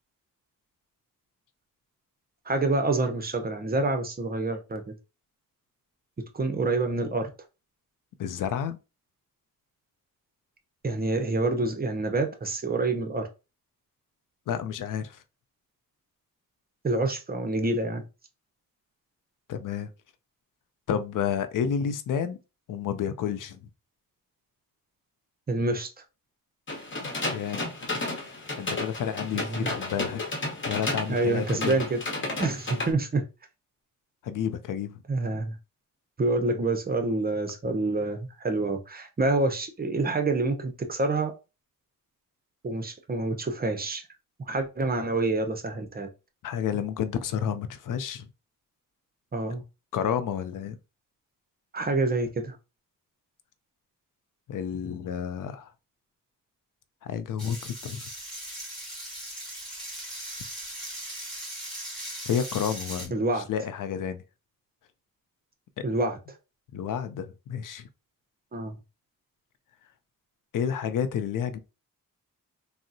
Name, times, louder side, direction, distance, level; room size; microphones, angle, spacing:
voice 1, 2.5-4.9 6.3-7.3 10.8-13.3 16.8-18.0 25.5-25.9 29.3-29.7 31.1-32.0 32.3-33.2 35.1-35.6 36.2-41.3 42.6-44.0 44.5-46.1 49.3-49.6 51.7-52.6 63.1-63.5 65.8-66.2 68.5-68.8, right 2 dB, 30° right, 0.6 m, -27 dB
voice 2, 8.2-8.8 14.5-15.2 19.5-19.9 20.9-22.4 22.7-23.7 27.0-27.7 28.6-31.8 34.2-35.0 46.4-48.3 49.9-50.8 54.5-55.7 57.0-58.1 62.3-64.2 65.8-65.9 66.7-67.9 70.5-71.6, left 8 dB, 70° left, 0.5 m, -30 dB
sound 1, 26.7-32.9, left 2 dB, 35° left, 1.0 m, -33 dB
sound 2, 57.4-63.1, right 1 dB, ahead, 1.7 m, -39 dB
3.5 x 2.1 x 2.6 m
cardioid pair, 85°, 33 cm